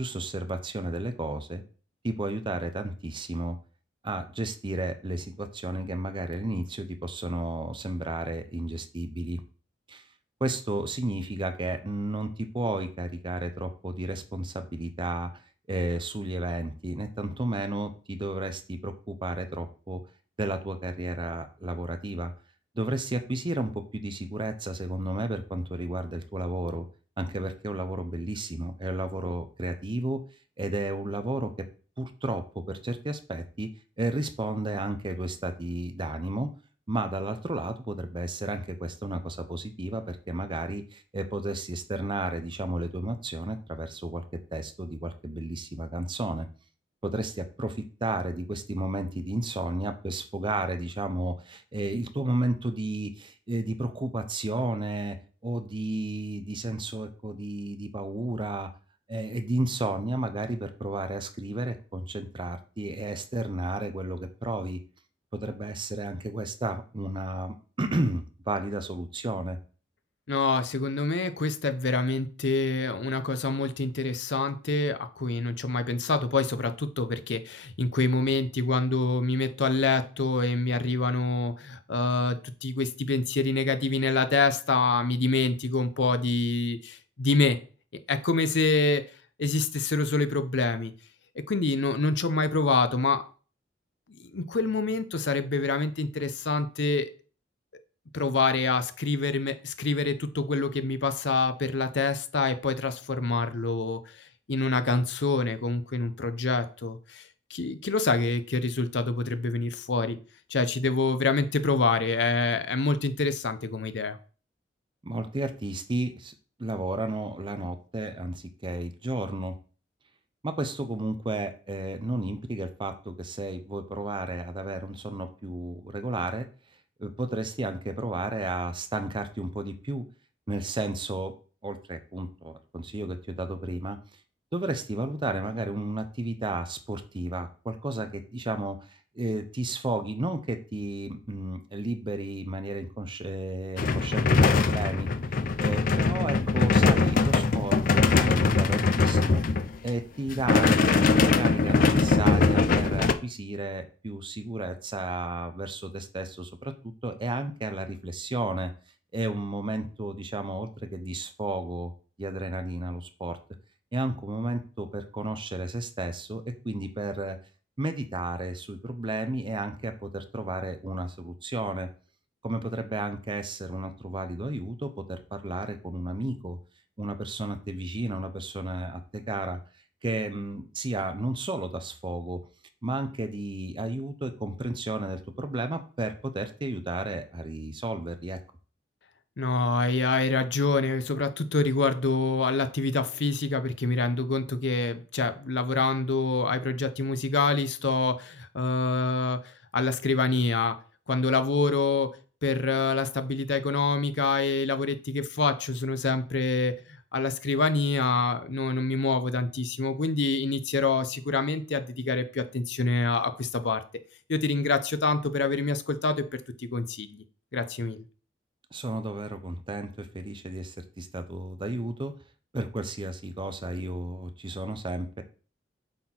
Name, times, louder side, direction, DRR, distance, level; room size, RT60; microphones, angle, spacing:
voice 1, 0.0-1.6 2.0-3.6 4.0-9.4 9.9-10.0 10.4-15.4 15.7-20.0 20.4-22.3 22.7-26.9 27.2-30.2 30.6-31.7 32.0-33.7 34.0-36.5 36.9-44.2 44.5-46.5 47.0-58.7 59.1-64.8 65.3-69.6 115.0-116.3 116.6-119.6 120.4-126.5 127.0-130.1 130.5-131.3 131.6-134.0 134.5-145.1 145.6-149.4 149.8-158.7 159.1-161.9 162.2-163.4 163.9-167.4 167.8-171.9 172.4-176.6 177.0-179.6 180.0-182.4 182.8-188.4 218.7-222.1 222.5-225.2, right 1 dB, 30° right, 9 dB, 0.7 m, -32 dB
voice 2, 70.3-87.6 88.1-89.0 89.4-90.9 91.5-93.2 94.2-97.1 98.1-104.0 104.5-107.2 107.5-110.2 110.5-114.2 189.4-200.7 201.1-202.1 202.4-213.8 214.3-216.2 216.6-217.2 217.5-218.0, left 3 dB, 85° left, 11 dB, 0.7 m, -26 dB
sound 1, 143.8-149.9 150.3-153.1, left 4 dB, 50° left, 0.4 m, -22 dB
7.7 x 4.3 x 4.3 m, 0.38 s
head